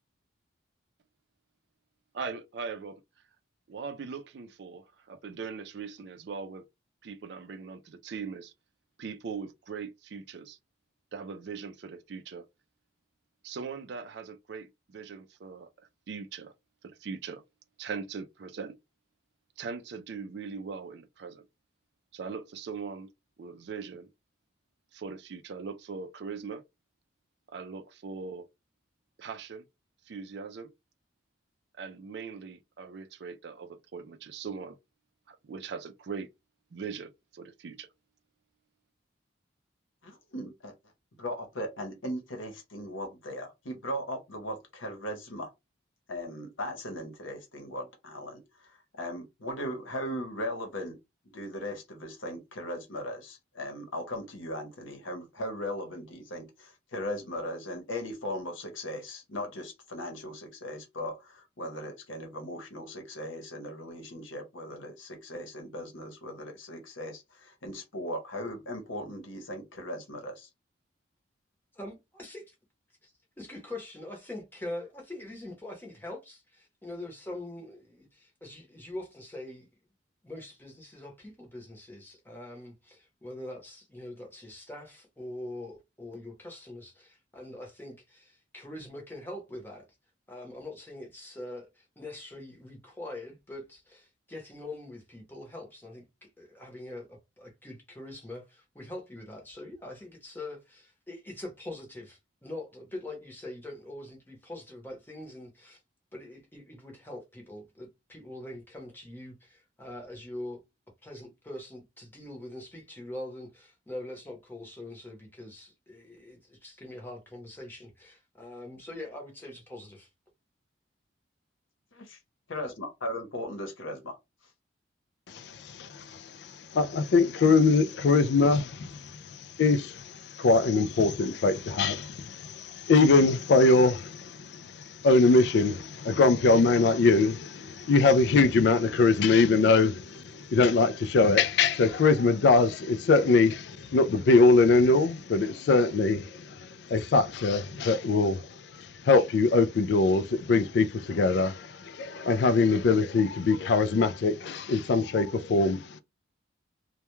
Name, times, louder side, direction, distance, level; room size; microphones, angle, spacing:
voice 1, 2.1-3.0 3.7-6.6 7.0-8.5 9.0-10.6 11.1-12.4 13.4-15.7 16.1-16.5 16.8-17.4 17.8-18.7 19.6-21.4 22.1-23.1 23.4-24.1 24.9-26.6 27.5-28.5 29.2-29.6 30.1-30.7 31.8-34.8 35.3-36.3 36.7-37.9, right 5 dB, 55° right, 0.4 m, -40 dB
voice 2, 40.0-40.7 41.2-45.5 46.1-51.0 51.3-70.5 121.9-122.2 122.5-124.2, left 1 dB, 80° left, 0.9 m, -38 dB
voice 3, 71.8-72.4 73.4-79.7 80.2-89.8 90.3-91.7 92.0-96.0 96.4-105.8 106.1-110.6 111.0-120.1, left 1 dB, 10° left, 0.8 m, -43 dB
voice 4, 125.3-126.3 126.7-129.0 129.3-148.4 148.8-156.0, left 3 dB, 55° left, 0.3 m, -22 dB
2.2 x 2.2 x 2.9 m
head